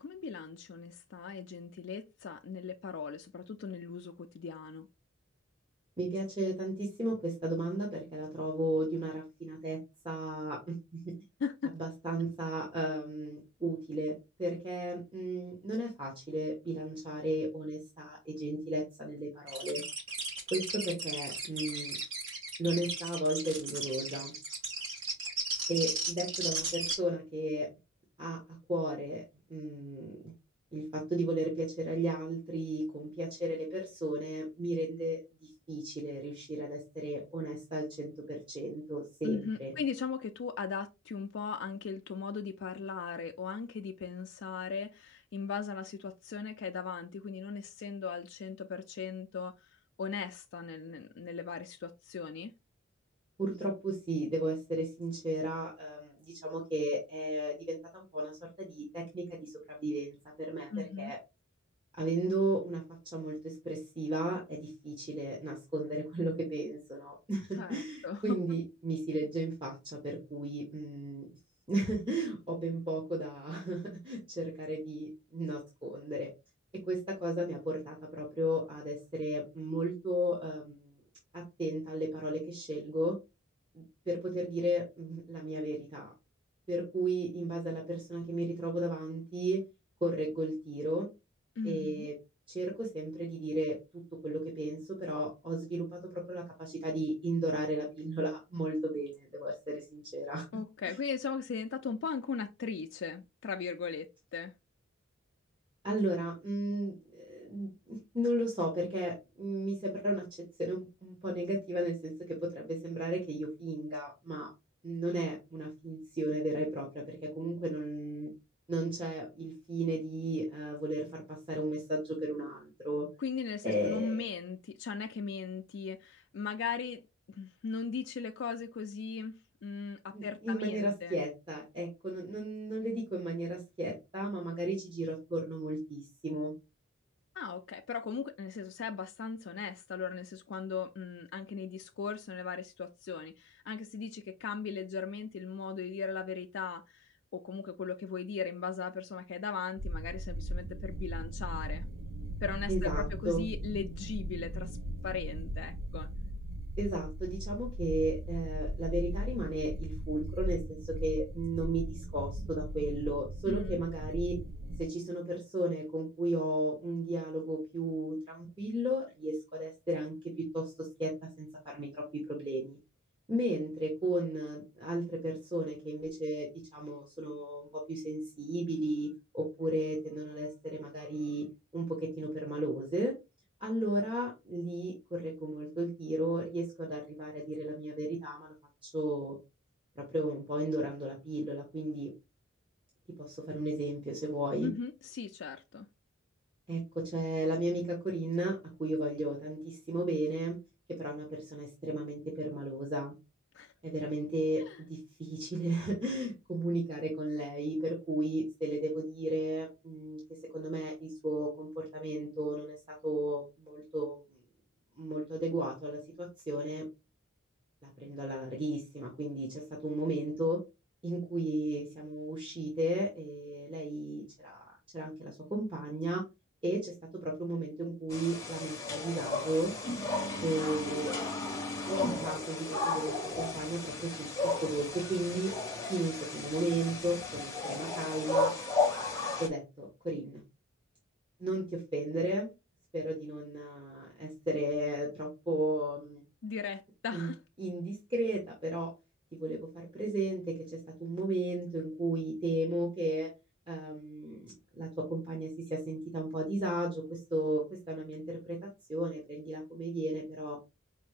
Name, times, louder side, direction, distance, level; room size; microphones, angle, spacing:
voice 1, 0.0-4.9 11.4-11.7 39.2-52.5 60.7-61.1 67.6-68.4 91.6-92.1 100.5-104.5 123.2-127.0 127.4-131.2 137.4-151.9 152.4-154.8 155.0-156.1 163.5-163.8 194.6-195.9 203.5-203.7 204.6-204.8 246.4-247.4, left 6 dB, 60° left, 0.4 m, -38 dB
voice 2, 6.0-9.8 10.0-11.1 11.7-14.1 14.4-19.8 20.5-22.0 22.6-24.3 25.7-27.7 28.2-28.4 28.7-29.2 29.5-30.3 30.7-39.7 53.4-60.7 61.0-61.2 62.0-62.8 63.1-71.3 71.7-76.3 76.9-80.9 81.3-83.2 83.7-86.1 86.7-89.6 90.0-91.1 91.6-92.1 92.5-100.4 100.8-100.9 105.8-110.3 110.6-112.1 112.4-114.5 114.8-118.3 118.7-123.1 123.6-124.2 130.1-136.5 152.7-153.4 156.8-164.4 164.8-172.8 173.3-181.5 181.7-183.1 183.6-188.5 188.8-189.4 190.0-192.1 193.2-194.7 196.7-200.6 200.9-203.1 203.8-210.2 210.5-214.2 215.0-216.9 217.8-220.6 221.0-224.7 224.9-226.2 226.6-229.7 230.4-231.1 231.8-235.5 235.9-238.5 239.4-240.4 241.4-242.5 242.9-246.2 247.1-247.3 247.6-248.9 249.3-253.3 253.7-258.6 258.9-260.6, right 1 dB, 25° right, 1.1 m, -35 dB
sound 1, 19.5-27.0, right 3 dB, 85° right, 1.5 m, -36 dB
sound 2, 149.8-164.8, right 1 dB, 65° right, 0.6 m, -37 dB
sound 3, 228.1-239.5, left 3 dB, 15° left, 0.8 m, -34 dB
5.0 x 2.7 x 3.2 m
head